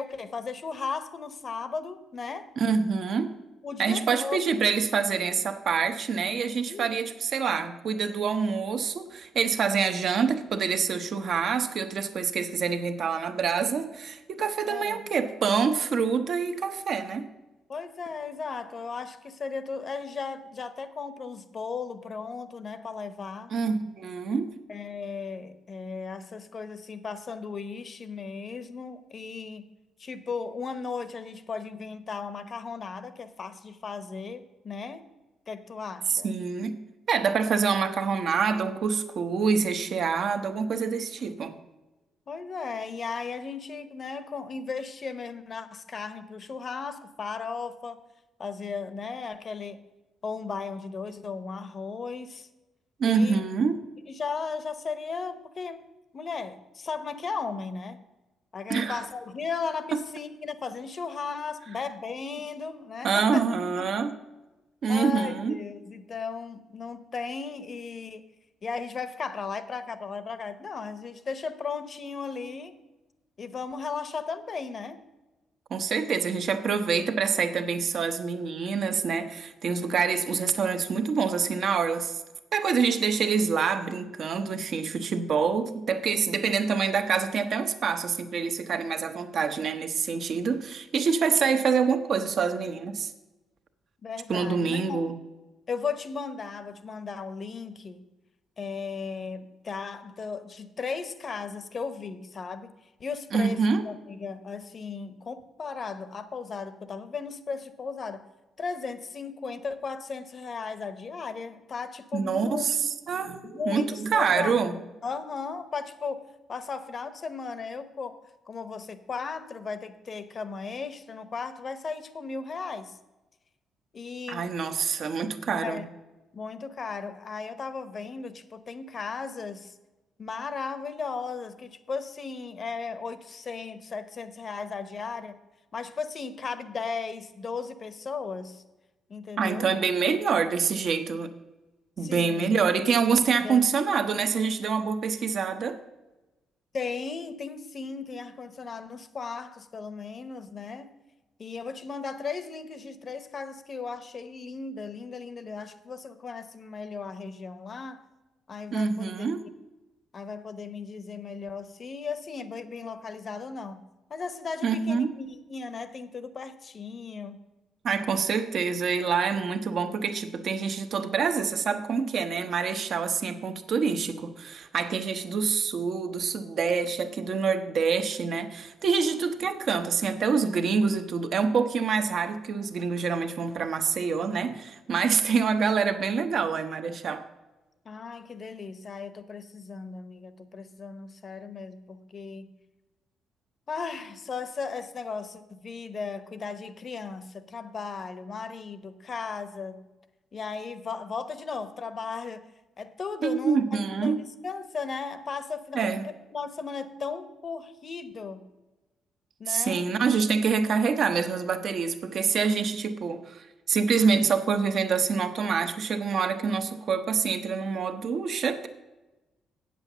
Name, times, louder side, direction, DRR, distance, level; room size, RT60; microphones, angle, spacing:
voice 1, 0.0-2.5 3.6-4.6 6.7-7.0 14.6-15.1 17.7-23.5 24.7-29.7 30.0-35.1 35.5-36.3 42.3-48.0 48.4-49.8 50.2-52.5 53.0-53.4 54.1-55.9 56.1-58.0 58.5-63.9 64.9-68.3 68.6-72.7 73.4-75.0 94.0-95.0 95.7-98.1 98.6-102.7 103.0-108.3 108.6-112.8 113.4-118.2 118.5-123.0 123.9-124.5 125.5-125.9 126.3-129.8 130.2-135.4 135.7-138.6 139.1-139.7 142.0-142.5 143.4-143.6 146.7-150.9 151.4-158.0 158.5-159.3 160.1-167.4 187.8-192.5 193.7-199.9 200.3-202.5 202.8-208.5 209.4-209.9, left 5 dB, 45° left, 12 dB, 0.8 m, -36 dB
voice 2, 2.6-3.3 3.8-17.3 23.5-24.5 36.2-36.8 37.1-41.5 53.0-53.8 58.7-59.0 59.9-60.0 63.0-64.1 64.8-65.5 75.7-82.2 82.5-93.1 94.3-95.1 103.3-103.8 112.1-112.8 113.1-114.8 124.3-125.8 139.4-141.3 142.0-145.8 158.7-159.4 164.6-165.1 167.8-187.2 203.2-204.2 205.7-206.0 209.5-218.7, right 5 dB, 60° right, 8 dB, 0.9 m, -26 dB
8.2 x 7.8 x 6.7 m, 1.1 s
cardioid pair, 90°, 0 cm